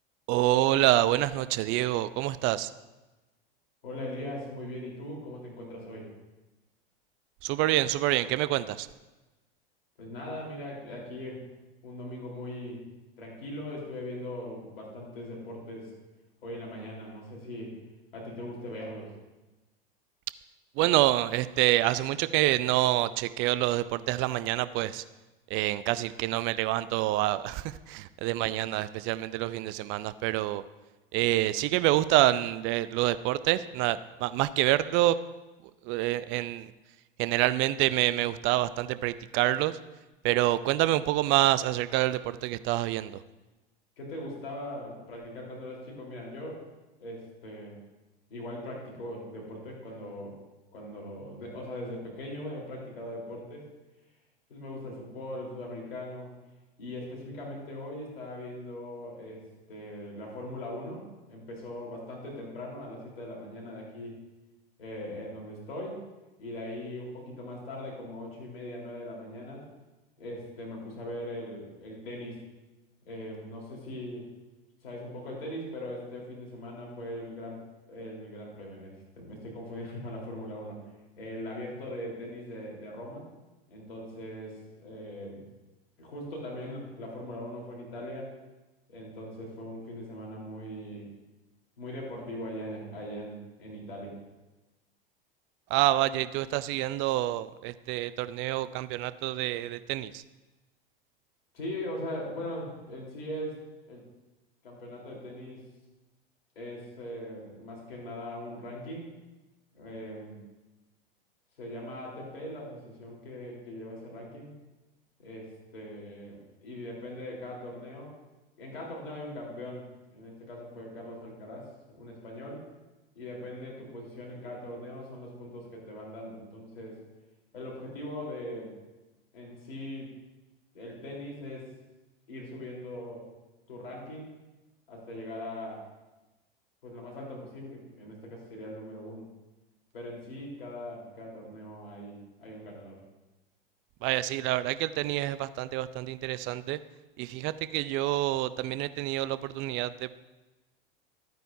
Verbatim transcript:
Hola, buenas noches, Diego. ¿Cómo estás? Hola Elías, muy bien. ¿Y tú? ¿Cómo te encuentras hoy? Súper bien, súper bien. ¿Qué me cuentas? Pues nada, mira, aquí un domingo muy tranquilo. Estuve viendo bastantes deportes hoy en la mañana. No sé si a ti te guste verlos. Bueno, este, hace mucho que no chequeo los deportes a la mañana, pues eh, casi que no me levanto a- de mañana, especialmente los fines de semana, pero eh, sí que me gustan eh, los deportes, na- ma- más que verlo, eh, en, generalmente me, me gustaba bastante practicarlos, pero cuéntame un poco más acerca del deporte que estabas viendo. ¿Qué te gustaba practicar cuando eras chico? Mira, yo, este, igual practico deporte cuando, cuando, de- o sea, desde pequeño he practicado deportes. Pues me gusta el fútbol, el fútbol americano. Y específicamente hoy estaba viendo este, la Fórmula Uno. Empezó bastante temprano, a las siete de la mañana de aquí eh, en donde estoy. Y de ahí un poquito más tarde, como ocho y media, nueve de la mañana, este, me puse a ver el, el tenis. Eh, no sé si sabes un poco de tenis, pero este fin de semana fue el gran, el gran premio. Este, me estoy confundiendo con la Fórmula Uno. El abierto de tenis de, de Roma. Entonces, eh, justo también la Fórmula Uno fue en Italia. Entonces fue un fin de semana muy, muy deportivo allá, allá en, en Italia. Ah, vaya, y tú estás siguiendo este torneo campeonato de, de tenis. Sí, o sea, bueno, en sí es el campeonato de tenis es eh, más que nada un ranking. em, Se llama A T P, la asociación que, que lleva ese ranking. Este, y depende de cada torneo. En cada torneo hay un campeón. En este caso fue Carlos Alcaraz, un español. Y depende de tu posición en cada torneo, son los puntos que te van dando. Entonces, el objetivo de en sí el tenis es ir subiendo tu ranking hasta llegar a pues lo más alto posible. En este caso sería el número uno. Pero en sí, cada, cada torneo hay, hay un ganador. Vaya, sí, la verdad que el tenis es bastante, bastante interesante. Y fíjate que yo también he tenido la oportunidad de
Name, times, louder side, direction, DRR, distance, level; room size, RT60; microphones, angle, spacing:
voice 1, 0.3-2.7 7.4-8.9 20.8-25.0 25.5-30.6 31.1-35.2 35.8-36.7 37.2-39.8 40.2-43.2 95.7-100.2 144.0-146.8 147.2-150.1, right 15 dB, 45° right, 15 dB, 0.5 m, -27 dB
voice 2, 3.8-6.1 10.0-11.5 11.8-12.8 13.2-15.9 16.4-17.8 18.1-19.1 44.0-46.7 47.0-47.8 48.3-50.4 50.7-53.7 54.5-56.3 56.8-59.4 59.7-64.2 64.8-66.0 66.4-69.7 70.2-72.4 73.0-74.3 74.8-80.8 81.2-83.3 83.7-85.5 86.0-88.4 88.9-91.1 91.8-94.1 101.5-103.6 103.9-104.1 104.6-105.7 106.6-109.1 109.7-110.4 111.6-114.5 115.2-118.2 118.6-122.6 123.2-127.0 127.5-128.7 129.3-130.1 130.7-131.7 132.3-133.2 133.7-134.3 134.9-135.9 136.8-139.3 139.9-143.0, left 1 dB, 80° left, -2 dB, 3.9 m, -40 dB
13.0 x 9.2 x 2.7 m, 1.1 s
hypercardioid pair, 90°, 29 cm